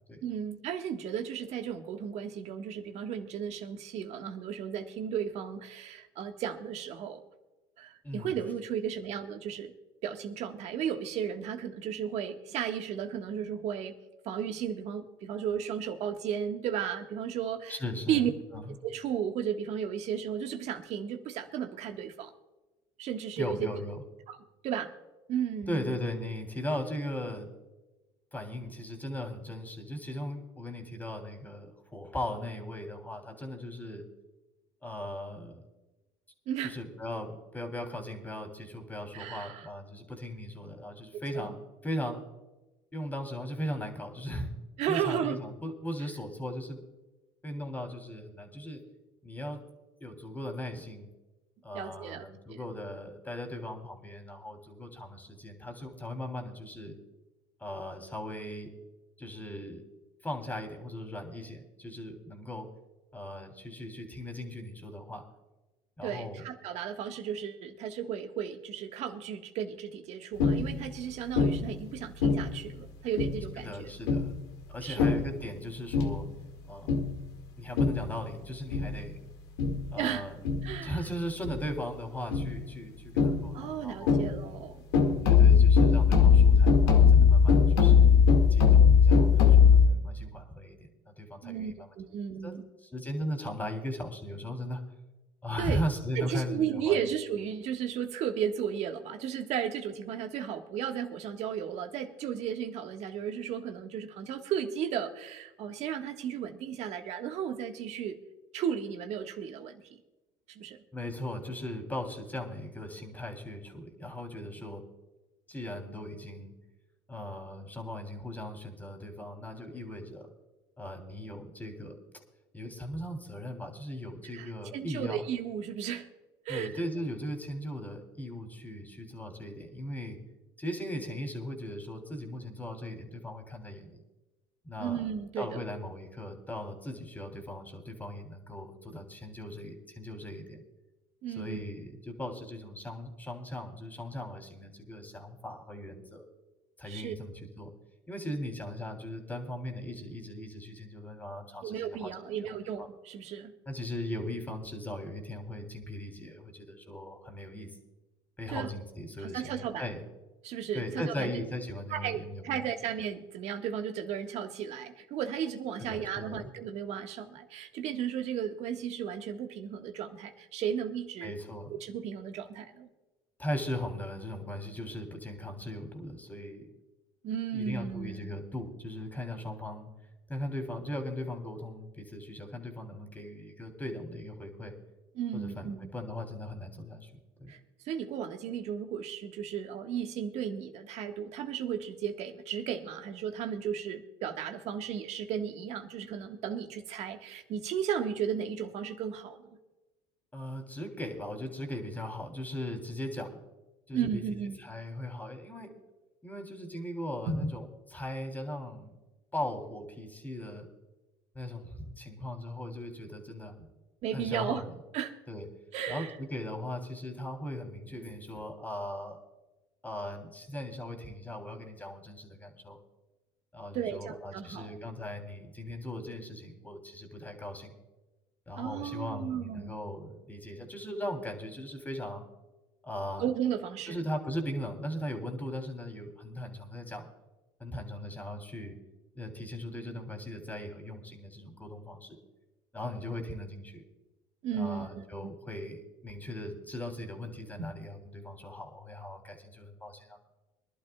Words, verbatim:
对。嗯，而且你觉得就是在这种沟通关系中，就是比方说你真的生气了，那很多时候在听对方，呃，讲的时候，你会流露嗯。出一个什么样的就是表情状态？因为有一些人他可能就是会下意识地可能就是会防御性地，比方比方说双手抱肩，对吧？比方说是是，避免嗯。接触，或者比方有一些时候就是不想听，就不想根本不看对方，甚至是有一些避有有。对吧？嗯。对对对，你提到这个反应其实真的很真实。就其中我跟你提到的那个火爆那一位的话，他真的就是，呃，就是不要不要不要靠近，不要接触，不要说话，啊，就是不听你说的，然后就是非常没错。非常用当时的话就非常难搞，就是非常非常不不知所措，就是被弄到就是很难就是你要有足够的耐心，了解了呃，足够解。地待在对方旁边，然后足够长的时间，他就才会慢慢地就是，呃，稍微就是放下一点或者软一些，就是能够，呃，去去去听得进去你说的话。然对，他后表达的方式就是他是会会就是抗拒跟你肢体接触嘛，因为他其实相当于是他已经不想听下去了，他有点这种是感觉。的是的，而且还有一个是。点就是说，呃，你还不能讲道理，就是你还得，呃，就就是顺着对方的话去去去跟他沟通，哦，然后了解了。对对，就是让对方舒坦，然后再慢慢地就是激动一下，或者说让这个关系缓和一点，那对方才愿意嗯慢慢接受。但嗯。时间真的长达一个小时，有时候真的，啊，对，那时间都开始其实你你也是属于就是说侧边作业了吧？就是在这种情况下，最好不要再火上浇油了，再就这件事情讨论下去，而是说可能就是旁敲侧击地，哦，先让他情绪稳定下来，然后再继续处理你们没有处理的问题，是不是？没错，就是抱持这样的一个心态去处理，然后觉得说，既然都已经呃，双方已经互相选择了对方，那就意味着，呃，你有这个也谈不上责任吧，就是有这个迁就的必要义务是不是？对对，就有这个迁就的义务去去做到这一点。因为其实心里潜意识会觉得说自己目前做到这一点，对方会看在眼里。那嗯，对的。到了未来某一刻，到了自己需要对方的时候，对方也能够做到迁就这一迁就这一点。所嗯。以就抱持这种相双向就是双向而行的这个想法和原则，才愿意是。这么去做。因为其实你想一下，就是单方面地一直一直一直去迁就对方，长也没时间的话真有必要，也没的就会有用，是不是？那其实有一方迟早有一天会精疲力竭，会觉得说很没有意思，被耗尽自己所有好的精力，像跷跷板，再是不是？对，跷跷板每再在意、再喜欢那个人也没有用。拍拍在下面怎么样，对方就整个人翘起来。如果他一直不往是下压的话，你的是的。根本没有办法上来，就变成说这个关系是完全不平衡的状态，谁能一直没错。维持不平衡的状态呢？太失衡的这种关系就是不健康，是有毒的，所以一定要注意这个嗯。度，就是看一下双方看看对方就要跟对方沟通彼此的需求，看对方能不能给予一个对等的一个回馈或者反馈，不然的嗯。话真的很难走下去，对。所以你过往的经历中，如果是就是，呃，异性对你的态度，他们是会直接给直给吗？还是说他们就是表达的方式也是跟你一样，就是可能等你去猜，你倾向于觉得哪一种方式更好呢？呃，直给吧，我觉得直给比较好，就是直接讲，就是比起去嗯嗯嗯。猜会好一点。因为因为就是经历过那种猜加上爆火脾气的那种情况之后，就会觉得真的很没必要。消耗人，对。然后直给的话，其实他会很明确跟你说，呃，呃，现在你稍微停一下，我要跟你讲我真实的感受。然后就对，这样说，啊，比较好。其实刚才你今天做的这件事情，我其实不太高兴，然后我希望你能哦。够理解一下，就是让我感觉就是非常沟通呃，的方式。就是他不是冰冷，但是他有温度，但是呢，有很坦诚地在讲，很坦诚地想要去，呃，体现出对这段关系的在意和用心的这种沟通方式，然后你就会听得进去。嗯啊，就嗯。会明确地知道自己的问题在哪里，要跟对方说好，我会好好改进，就很抱歉啊。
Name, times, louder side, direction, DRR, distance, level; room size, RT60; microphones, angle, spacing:
voice 1, 0.2-7.2 7.8-9.7 10.0-13.9 14.2-17.8 18.1-18.3 18.8-22.3 23.0-23.7 24.3-24.4 24.6-24.9 25.3-26.0 36.5-36.8 39.1-39.7 41.3-41.5 44.8-45.4 51.7-52.6 66.0-73.9 74.8-75.1 80.0-80.2 80.6-80.9 83.5-84.8 91.4-92.6 95.6-95.8 96.1-108.2 108.5-109.8 110.5-110.8 124.2-126.1 126.4-126.8 134.8-135.6 141.2-141.6 146.8-147.2 151.6-153.5 158.5-158.7 159.2-159.9 160.4-161.3 161.9-171.3 171.7-172.9 177.2-178.2 185.1-185.9 187.5-187.6 187.8-199.4 203.9-204.6 207.3-207.5 214.0-214.6 214.9-215.1 215.7-216.1 223.7-224.7 228.5-229.7 233.2-233.9 244.4-245.3 247.6-247.7, right 8 dB, 60° right, 5 dB, 1.6 m, -34 dB
voice 2, 8.0-8.4 17.7-18.3 18.5-18.8 23.4-24.0 25.7-27.5 28.3-34.0 34.8-35.6 36.6-41.5 41.8-42.2 42.9-44.5 44.9-46.8 47.4-48.8 49.2-49.6 50.0-51.1 51.6-56.9 57.6-58.7 59.2-59.8 60.2-62.7 63.1-65.2 66.0-66.4 73.6-74.3 74.7-76.3 76.7-77.0 77.6-79.2 79.9-80.4 80.8-84.2 85.2-91.9 92.4-92.6 92.8-94.8 95.4-97.1 110.9-114.8 115.5-116.5 117.1-120.3 120.8-122.0 122.5-125.2 126.5-130.2 130.6-134.0 134.6-135.1 135.4-140.6 141.3-146.2 146.8-147.7 148.1-152.1 152.5-152.9 153.7-157.7 158.4-160.0 160.7-162.6 165.8-166.5 171.2-171.8 173.4-176.7 177.5-179.9 180.3-184.7 185.3-187.1 187.4-187.5 200.3-203.4 203.9-204.2 204.6-205.7 206.2-207.6 207.9-209.0 209.3-210.7 211.3-213.5 214.1-214.7 215.3-215.4 215.9-219.2 219.8-222.8 223.5-227.7 228.5-232.2 232.8-233.3 233.9-237.1 237.6-238.8 239.1-242.2 242.7-243.8 244.5-250.2, left 1 dB, 15° left, 4 dB, 3.1 m, -38 dB
sound 1, 70.4-70.9 71.4-71.8 72.2-72.7 73.2-73.5 74.1-74.4 75.0-75.4 75.9-76.3 76.9-77.3 77.8-78.1 78.7-79.1 79.6-79.9 80.4-80.8 81.4-81.8 82.3-82.6 83.2-83.6 84.1-84.5 84.9-89.9, left 6 dB, 80° left, 2.0 m, -21 dB
25.0 x 11.5 x 2.3 m, 1.1 s
hypercardioid pair, 80°, 13 cm